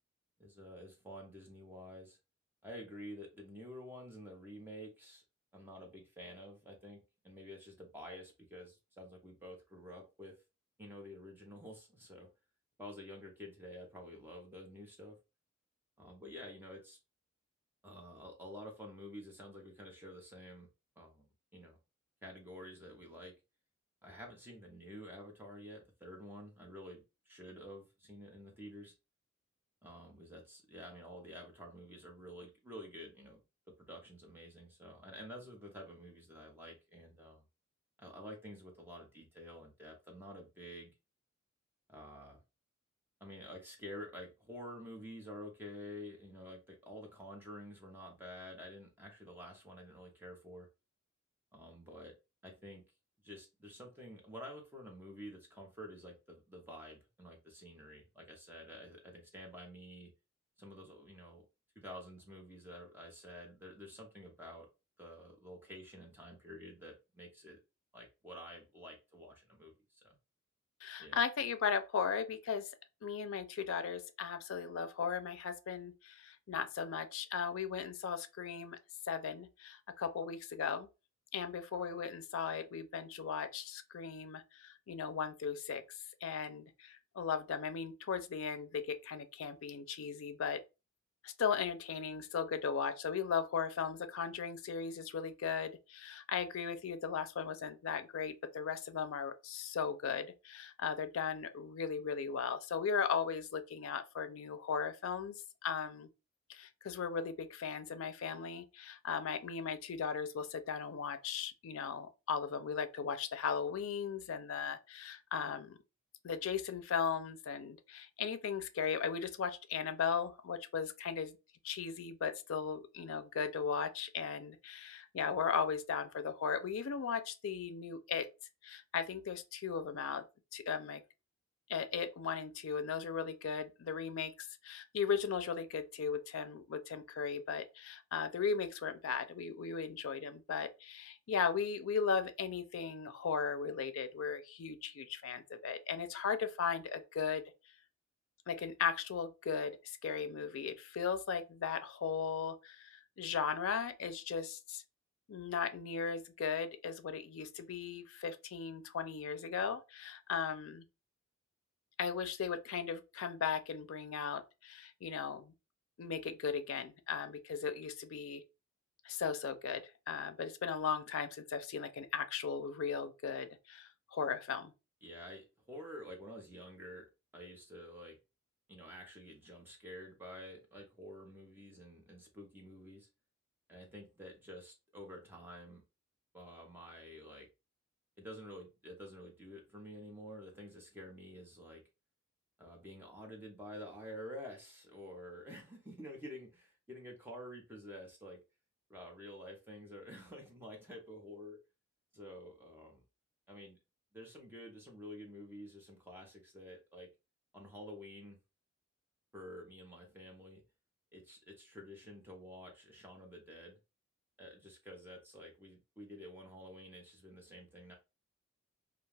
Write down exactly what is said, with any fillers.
is uh is fun Disney wise. I agree that the newer ones and the remakes I'm not a big fan of, I think, and maybe that's just a bias because it sounds like we both grew up with, you know, the originals. So if I was a younger kid today, I'd probably love the new stuff. Um, but yeah, you know, it's uh, a, a lot of fun movies. It sounds like we kind of share the same, um, you know, categories that we like. I haven't seen the new Avatar yet, the third one. I really should have seen it in the theaters. Um, because that's, yeah, I mean, all the Avatar movies are really, really good. You know, the production's amazing. So, and, and that's the type of movies that I like. And um, I, I like things with a lot of detail and depth. I'm not a big, uh, I mean, like scary, like horror movies are okay. You know, like the, all the Conjurings were not bad. I didn't, actually, the last one I didn't really care for. Um, but I think just there's something what I look for in a movie that's comfort is like the the vibe and like the scenery. Like I said, I, I think Stand By Me, some of those you know two thousands movies that I said there, there's something about the location and time period that makes it like what I like to watch in a movie. So yeah. I like that you brought up horror because me and my two daughters absolutely love horror. My husband, not so much. Uh, we went and saw Scream seven a couple weeks ago. And before we went and saw it, we binge watched Scream, you know, one through six and loved them. I mean, towards the end, they get kind of campy and cheesy, but still entertaining, still good to watch. So we love horror films. The Conjuring series is really good. I agree with you. The last one wasn't that great, but the rest of them are so good. Uh, they're done really, really well. So we are always looking out for new horror films. Um, because we're really big fans in my family. Um, my, me and my two daughters will sit down and watch, you know, all of them. We like to watch the Halloweens and the um, the Jason films and anything scary. We just watched Annabelle, which was kind of cheesy but still, you know, good to watch. And yeah, we're always down for the horror. We even watched the new It. I think there's two of them out. Two, um, like it, it one and two, and those are really good. The remakes, the original is really good too with Tim with Tim Curry, but uh, the remakes weren't bad. We we enjoyed them, but yeah, we we love anything horror related. We're huge huge fans of it, and it's hard to find a good like an actual good scary movie. It feels like that whole genre is just not near as good as what it used to be fifteen, twenty years ago. Um, I wish they would kind of come back and bring out, you know, make it good again, um, because it used to be so, so good. Uh, but it's been a long time since I've seen like an actual, real good horror film. Yeah, I, horror, like when I was younger, I used to like, you know, actually get jump scared by like horror movies and, and spooky movies. And I think that just over time, uh, my like, it doesn't really, it doesn't really do it for me anymore. The things that scare me is like uh, being audited by the I R S or, you know, getting getting a car repossessed. Like uh, real life things are like my type of horror. So, um, I mean, there's some good, there's some really good movies. There's some classics that like on Halloween for me and my family, it's it's tradition to watch Shaun of the Dead. Uh, just because that's like we we did it one Halloween, and it's just been the same thing now.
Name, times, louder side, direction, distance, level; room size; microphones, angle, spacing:
voice 1, 0.4-2.2 2.6-5.2 5.5-10.4 10.8-12.3 12.8-15.2 16.0-17.0 17.8-20.7 21.0-21.8 22.2-23.3 24.0-28.9 29.8-33.4 33.8-37.4 38.0-40.9 41.9-42.4 43.2-50.7 51.5-52.2 52.4-52.8 53.2-60.1 60.6-61.5 61.8-64.7 65.0-67.6 67.9-70.2 71.0-71.2 175.0-177.0 177.3-178.2 178.7-183.1 183.7-185.8 186.3-187.5 188.2-191.8 192.6-198.4 198.9-201.6 202.1-203.0 203.5-203.8 204.1-207.1 207.5-208.4 209.3-210.6 211.1-213.8 214.4-217.9, equal, 10° right, 0.6 m, -50 dB
voice 2, 70.8-72.7 73.0-78.8 79.1-80.9 81.3-85.8 86.2-90.6 91.2-106.1 106.5-115.8 116.2-121.3 121.6-128.3 128.6-130.2 130.5-131.0 131.7-147.4 148.5-154.8 155.3-160.8 162.0-165.5 166.0-168.4 169.0-174.7, left 6 dB, 75° left, 0.4 m, -37 dB
2.4 x 2.3 x 3.2 m
head